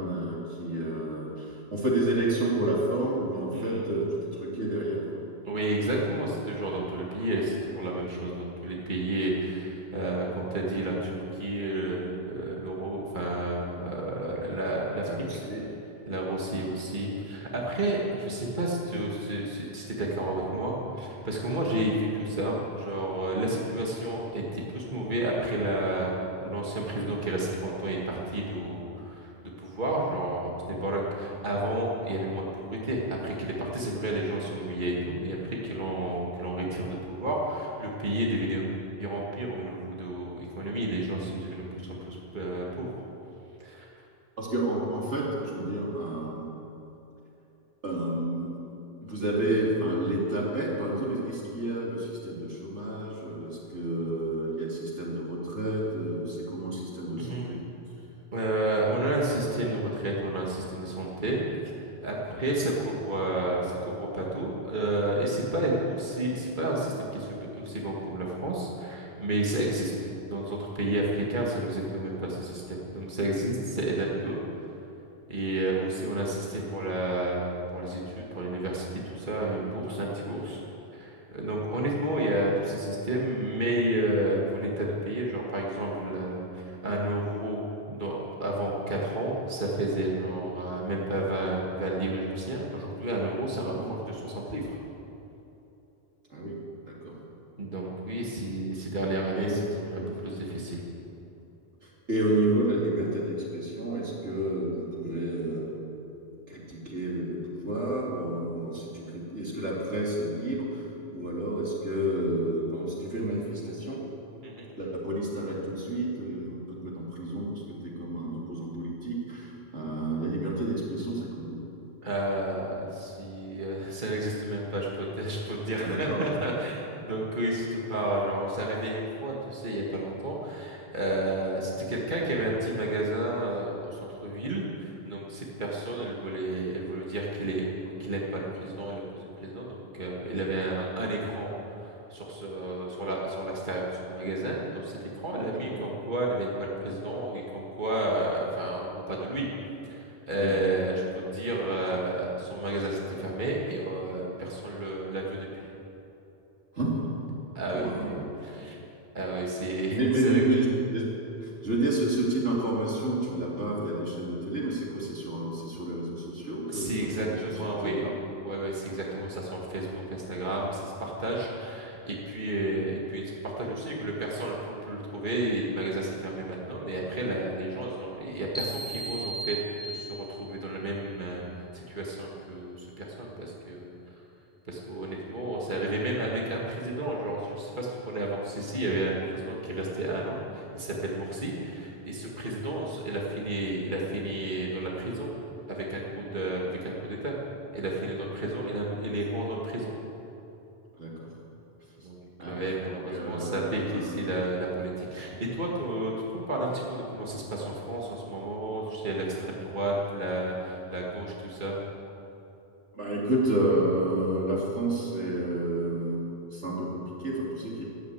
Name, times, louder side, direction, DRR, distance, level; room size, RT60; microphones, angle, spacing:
voice 1, 0.0-5.0 15.1-15.7 16.5-16.6 44.4-46.5 47.8-48.5 49.0-57.6 80.4-80.5 93.7-93.9 96.3-96.6 96.9-97.2 99.4-99.5 102.1-105.7 106.5-110.9 111.1-114.0 114.7-121.6 125.8-126.3 145.5-145.8 150.4-150.6 156.7-157.1 157.7-158.5 159.9-161.1 161.4-167.3 167.8-168.1 201.0-201.3 202.4-204.3 212.9-217.8, right 1 dB, 85° right, -4 dB, 3.5 m, -30 dB
voice 2, 3.5-3.9 5.4-15.4 16.1-38.6 39.0-42.9 43.6-43.8 57.2-57.6 58.3-61.4 62.0-69.9 70.3-74.4 75.3-80.6 80.9-94.7 97.6-100.8 114.4-114.8 122.0-141.5 141.8-149.5 149.9-155.7 157.5-158.8 159.1-160.4 166.7-168.1 168.4-179.6 179.8-183.9 184.7-195.3 195.7-197.4 197.7-200.0 202.0-211.8, right 1 dB, 45° right, -3 dB, 2.2 m, -31 dB
sound 1, 178.5-180.5, right 2 dB, 10° left, 3.3 m, -36 dB
14.0 x 11.5 x 8.6 m, 2.9 s
omnidirectional pair, 1.2 m